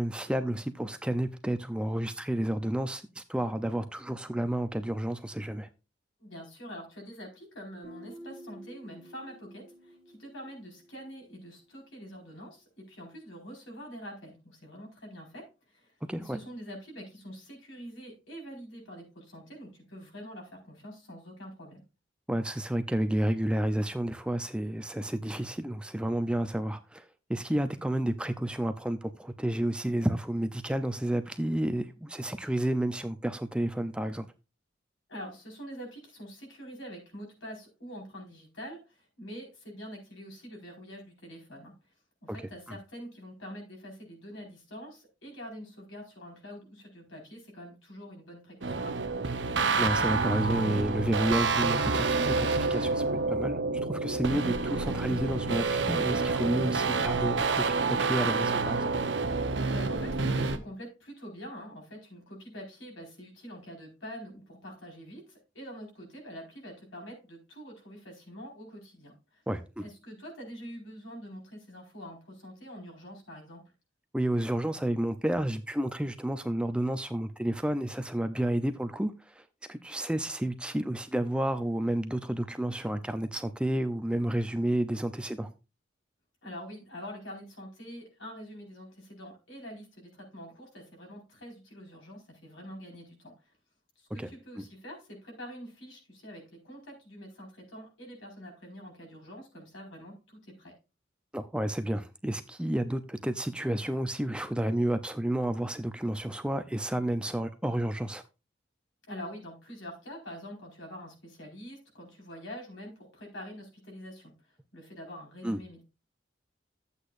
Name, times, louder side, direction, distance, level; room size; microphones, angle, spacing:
voice 1, 0.0-5.7 16.1-16.4 22.3-34.3 42.3-42.4 42.7-42.8 49.8-57.6 58.0-58.9 69.5-69.9 74.1-79.4 79.7-85.5 94.2-94.3 94.6-94.7 101.3-108.2 115.4-115.6, right 1 dB, 5° right, 0.5 m, -31 dB
voice 2, 6.2-21.8 35.1-41.9 42.2-49.1 59.7-69.4 69.8-73.6 86.4-93.6 94.0-100.7 109.1-114.3 114.7-115.8, equal, 85° left, 4.7 m, -45 dB
Guitar, 7.8-11.5, equal, 35° left, 6.8 m, -51 dB
sound 1, 48.6-60.6, right 4 dB, 70° right, 0.9 m, -28 dB
12.0 x 8.2 x 2.5 m
head